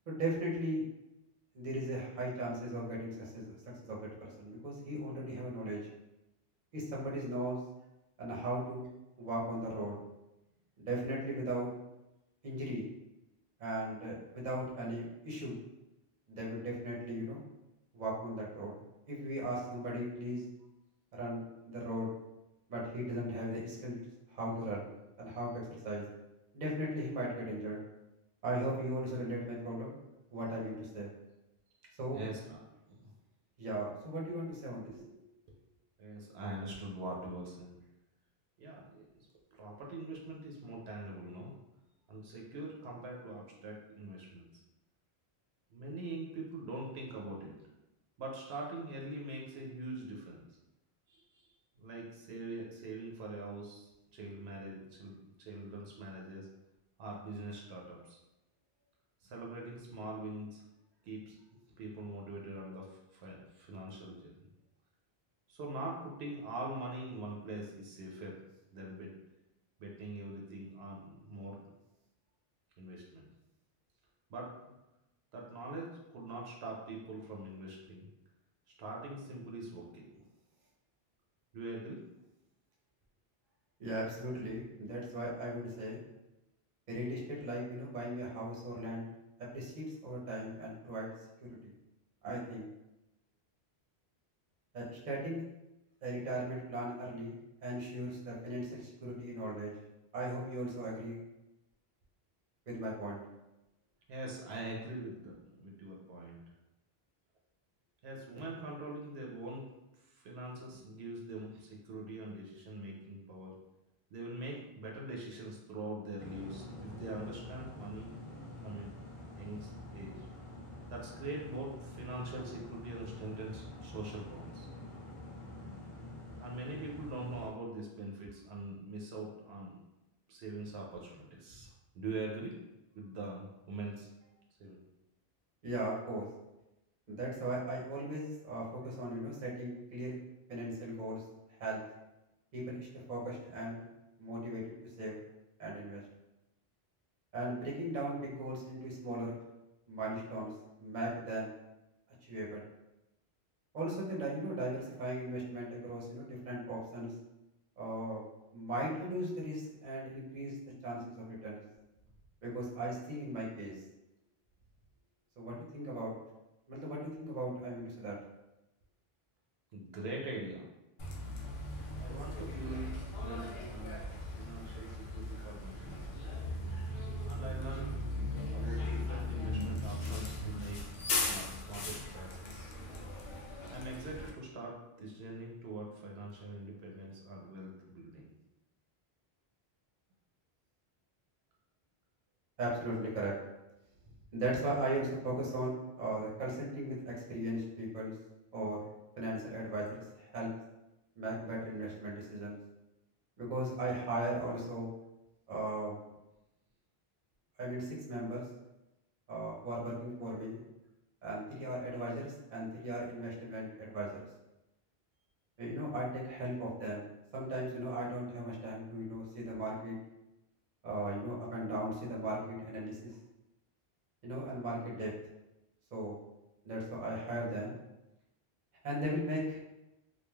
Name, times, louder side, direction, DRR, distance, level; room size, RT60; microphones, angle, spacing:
voice 1, 0.1-0.8 1.5-3.6 3.8-5.8 6.7-7.6 8.2-8.8 9.2-10.0 10.8-11.7 12.4-12.8 13.6-15.6 16.3-17.4 17.9-20.4 21.2-22.1 22.7-24.0 24.3-24.8 25.2-26.0 26.5-27.8 28.4-30.0 30.3-31.1 32.0-32.2 33.6-34.9 83.8-86.0 86.9-89.1 89.5-91.1 91.6-91.7 92.2-92.7 94.7-95.4 96.0-97.3 97.6-99.7 100.1-101.2 102.7-103.2 135.6-136.2 137.1-140.1 140.5-141.2 141.6-141.8 142.5-143.9 144.2-145.2 145.6-146.0 147.3-149.3 149.9-150.5 150.8-151.5 152.2-152.6 153.7-157.1 157.8-158.2 158.5-160.6 160.8-161.6 162.4-163.8 165.4-166.2 166.7-168.2 192.6-193.3 194.3-198.1 198.5-198.9 199.2-200.5 201.2-202.6 203.4-204.9 205.5-206.0 207.6-208.5 209.3-210.6 211.2-214.1 215.6-217.1 217.3-219.9 220.8-223.1 224.2-225.1 225.9-226.2 226.6-227.7 228.8-229.6, right 1 dB, 50° right, -4 dB, 0.8 m, -38 dB
voice 2, 32.1-32.6 32.9-33.1 34.8-35.1 35.5-35.6 36.0-37.8 38.6-41.6 42.1-44.6 45.7-47.6 48.2-50.5 51.1-51.5 51.8-56.5 57.0-58.2 59.2-60.6 61.0-61.4 61.8-64.3 65.5-68.3 68.7-69.1 69.8-71.6 72.8-73.3 74.3-74.7 75.3-78.1 78.8-80.2 81.5-82.0 104.1-106.4 108.0-109.6 110.0-113.6 114.1-118.2 118.6-118.9 119.3-120.3 120.9-124.7 126.4-129.8 130.3-132.6 132.9-134.3 134.6-134.8 169.7-170.7 172.0-172.9 173.2-174.0 174.4-176.2 177.2-178.0 178.5-180.8 181.2-182.7 183.7-188.3 194.0-194.1, right 2 dB, 85° right, -2 dB, 0.9 m, -43 dB
sound 1, 116.2-127.5, left 1 dB, 35° left, 0.7 m, -47 dB
Bus, 171.0-184.3, left 2 dB, 75° left, 0.8 m, -38 dB
3.1 x 2.3 x 2.2 m, 0.94 s
omnidirectional pair, 1.1 m